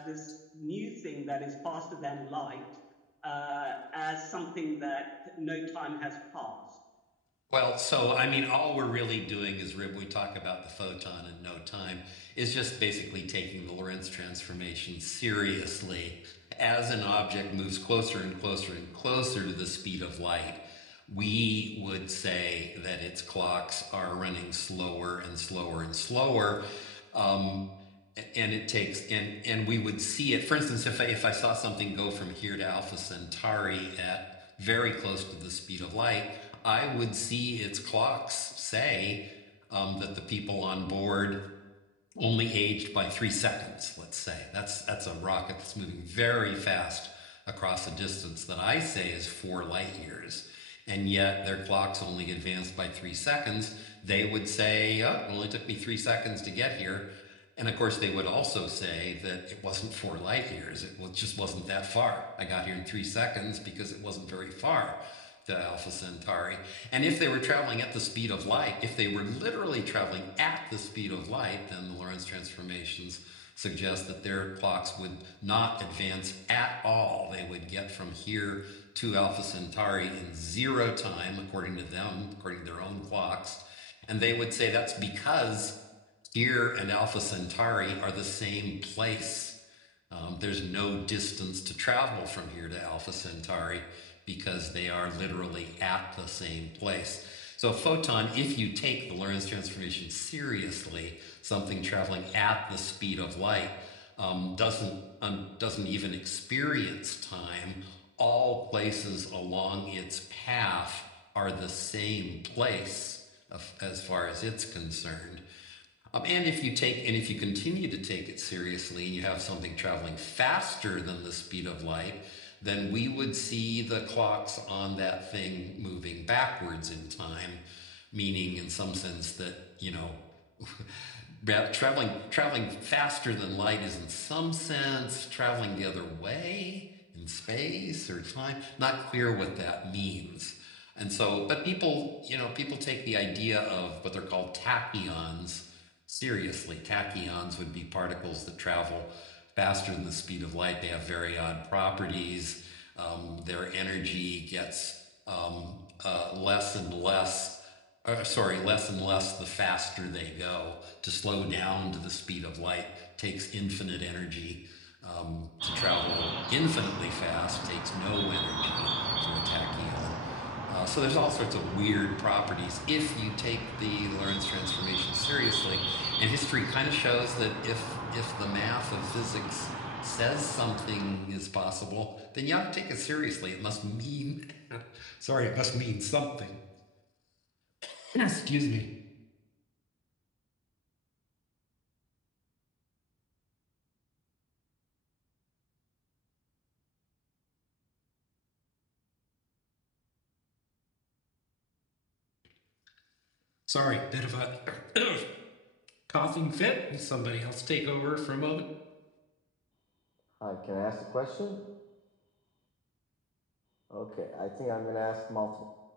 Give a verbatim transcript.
this new thing that is faster than light uh, as something that no time has passed? Well, so, I mean, all we're really doing is, Rib, we talk about the photon and no time, is just basically taking the Lorentz transformation seriously. As an object moves closer and closer and closer to the speed of light, we would say that its clocks are running slower and slower and slower. Um, and it takes, and, and we would see it, for instance, if I, if I saw something go from here to Alpha Centauri at very close to the speed of light, I would see its clocks say um, that the people on board only aged by three seconds, let's say. That's, that's a rocket that's moving very fast across a distance that I say is four light years. And yet their clocks only advanced by three seconds. They would say, oh, it only took me three seconds to get here. And of course, they would also say that it wasn't four light years. It just wasn't that far. I got here in three seconds because it wasn't very far to Alpha Centauri. And if they were traveling at the speed of light, if they were literally traveling at the speed of light, then the Lorentz transformations suggest that their clocks would not advance at all. They would get from here to Alpha Centauri in zero time, according to them, according to their own clocks. And they would say that's because here and Alpha Centauri are the same place. Um, there's no distance to travel from here to Alpha Centauri because they are literally at the same place. So a photon, if you take the Lorentz transformation seriously, something traveling at the speed of light um, doesn't, um, doesn't even experience time. All places along its path are the same place of, as far as it's concerned. Um, and if you take, and if you continue to take it seriously and you have something traveling faster than the speed of light, then we would see the clocks on that thing moving backwards in time, meaning in some sense that, you know, traveling, traveling faster than light is in some sense traveling the other way in space or time. Not clear what that means. And so, but people, you know, people take the idea of what they're called tachyons seriously. Tachyons would be particles that travel faster than the speed of light. They have very odd properties. Um, their energy gets um, uh, less and less, uh, sorry, less and less the faster they go. To slow down to the speed of light takes infinite energy. Um, to travel infinitely fast takes no energy for a tachyon. Uh, so there's all sorts of weird properties if you take the Lorentz transformation seriously. And history kind of shows that if if the math of physics says something is possible, then you have to take it seriously. It must mean, sorry, it must mean something. Excuse me. Sorry, bit of a coughing fit. Will somebody else take over for a moment? Hi, can I ask a question? Okay, I think I'm going to ask multiple.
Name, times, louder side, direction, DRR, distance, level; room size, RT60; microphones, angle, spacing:
voice 1, 0.0-2.6 3.2-6.6, left 1 dB, ahead, 0 dB, 1.4 m, -38 dB
voice 2, 7.5-27.6 28.2-34.2 34.6-39.4 39.7-41.4 42.1-85.7 86.3-89.6 90.1-104.9 105.2-111.0 111.3-113.2 113.5-115.8 116.1-130.2 130.6-136.8 137.1-145.8 146.1-155.0 155.3-157.7 158.0-179.7 180.0-184.4 184.7-186.6 187.8-188.9 203.7-205.3 206.1-208.7, left 4 dB, 75° left, 8 dB, 0.8 m, -32 dB
sound 1, 165.6-181.1, right 2 dB, 65° right, 2.7 m, -35 dB
voice 3, 210.4-211.7 213.9-215.6, left 2 dB, 25° left, 3 dB, 0.6 m, -35 dB
12.5 x 4.8 x 7.3 m, 1.2 s
head